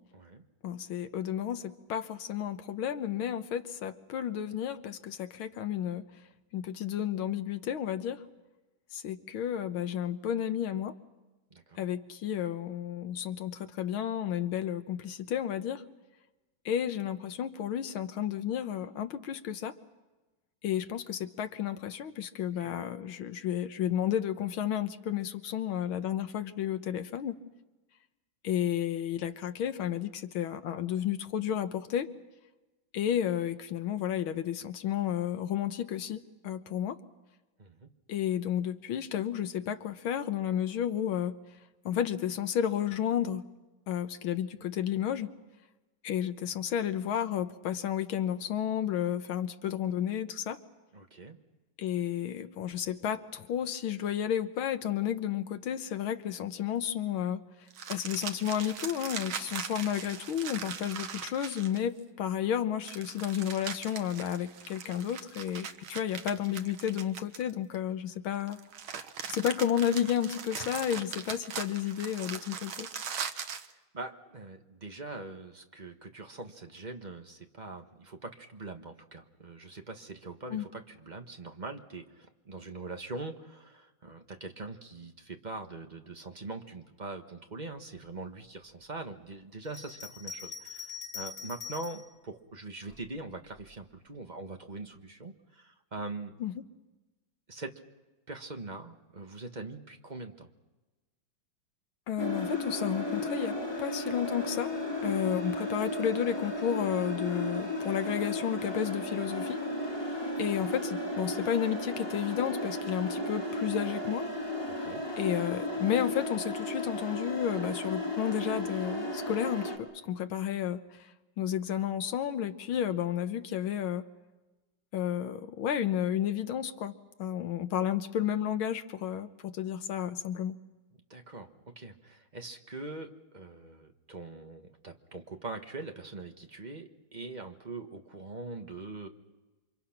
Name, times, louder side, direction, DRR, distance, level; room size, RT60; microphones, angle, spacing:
voice 1, 0.1-0.4 11.5-11.9 22.6-22.7 37.6-37.9 50.9-51.4 73.9-96.3 97.5-97.8 98.3-100.5 114.7-115.0 131.1-139.1, right 3 dB, 25° right, 5 dB, 1.3 m, -43 dB
voice 2, 0.6-6.0 6.5-8.2 8.9-11.0 11.8-15.8 16.7-19.7 20.6-27.4 28.4-32.1 32.9-37.0 38.1-41.4 41.9-43.4 43.9-45.3 46.0-50.6 51.8-57.4 57.9-68.6 68.9-72.9 80.5-80.7 96.4-96.5 102.1-104.8 105.0-109.6 110.4-114.3 115.2-120.8 121.4-124.1 124.9-130.6, left 10 dB, 90° left, 9 dB, 1.9 m, -32 dB
sound 1, 57.7-62.0 62.8-67.8 68.5-73.7, right 7 dB, 90° right, 1.8 m, -40 dB
Bell, 89.6-92.1 92.8-93.7, left 6 dB, 45° left, 2.2 m, -43 dB
sound 2, 102.2-119.8, left 1 dB, 10° left, 3.4 m, -34 dB
28.5 x 25.5 x 5.9 m, 1.1 s
omnidirectional pair, 2.2 m